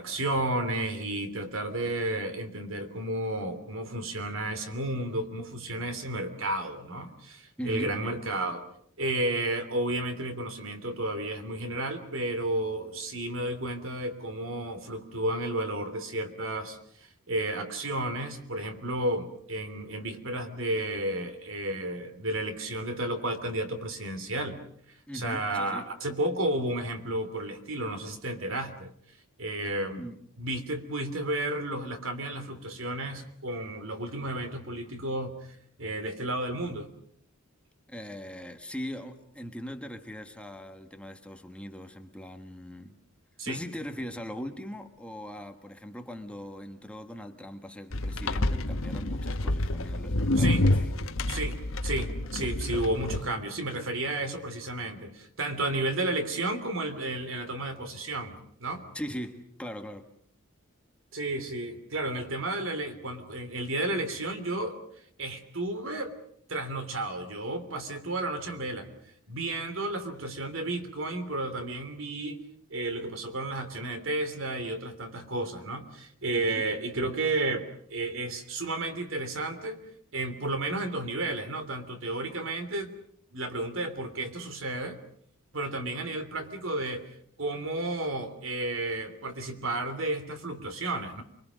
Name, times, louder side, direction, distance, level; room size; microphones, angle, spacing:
voice 1, 0.0-8.6 9.0-16.8 17.3-24.6 25.1-28.9 29.4-30.0 30.4-35.3 35.8-36.9 43.4-43.6 50.3-50.7 51.3-58.8 61.1-64.8 65.2-66.1 66.5-68.9 69.3-72.4 72.7-77.6 77.9-79.8 80.1-82.9 83.3-85.0 85.5-87.1 87.4-91.2, right 1 dB, 65° right, 3.3 m, -32 dB
voice 2, 7.6-8.1 25.1-25.9 30.0-30.2 37.9-43.0 43.4-50.9 58.9-60.1 76.3-76.6, equal, 5° left, 1.6 m, -40 dB
sound 1, 47.9-53.3, left 1 dB, 65° left, 1.3 m, -28 dB
29.5 x 23.5 x 6.4 m
head